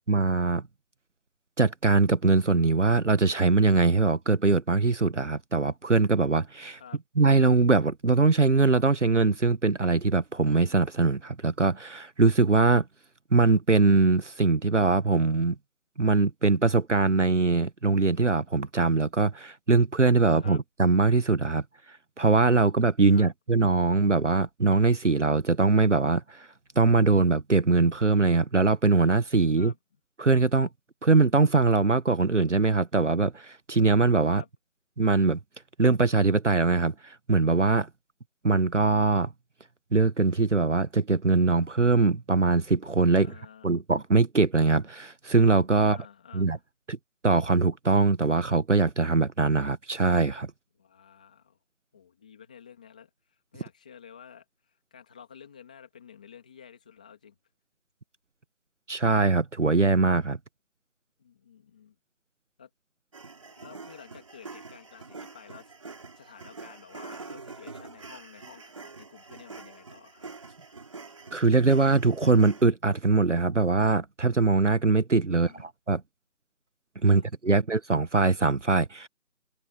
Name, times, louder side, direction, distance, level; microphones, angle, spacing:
voice 1, 0.1-0.6 1.6-6.8 7.2-12.8 13.3-15.5 16.0-21.6 22.2-26.5 26.7-29.7 30.2-30.7 31.0-34.4 35.0-35.4 35.8-37.9 38.4-39.3 39.9-43.3 43.6-46.0 46.3-46.6 46.9-47.0 47.2-50.5 58.9-60.4 71.3-76.0 77.0-79.1, right 3 dB, 60° right, 1.5 m, -22 dB
voice 2, 43.1-43.7 45.8-46.6 50.7-51.6 51.9-53.1 53.5-57.4 61.2-62.0 62.6-62.7 63.6-65.7 66.1-68.6 69.0-70.2 75.3-75.7 77.0-77.6, left 7 dB, 5° left, 2.7 m, -51 dB
sound 1, 63.1-72.7, right 4 dB, 25° right, 4.2 m, -45 dB
figure-of-eight pair, 180°, 41 cm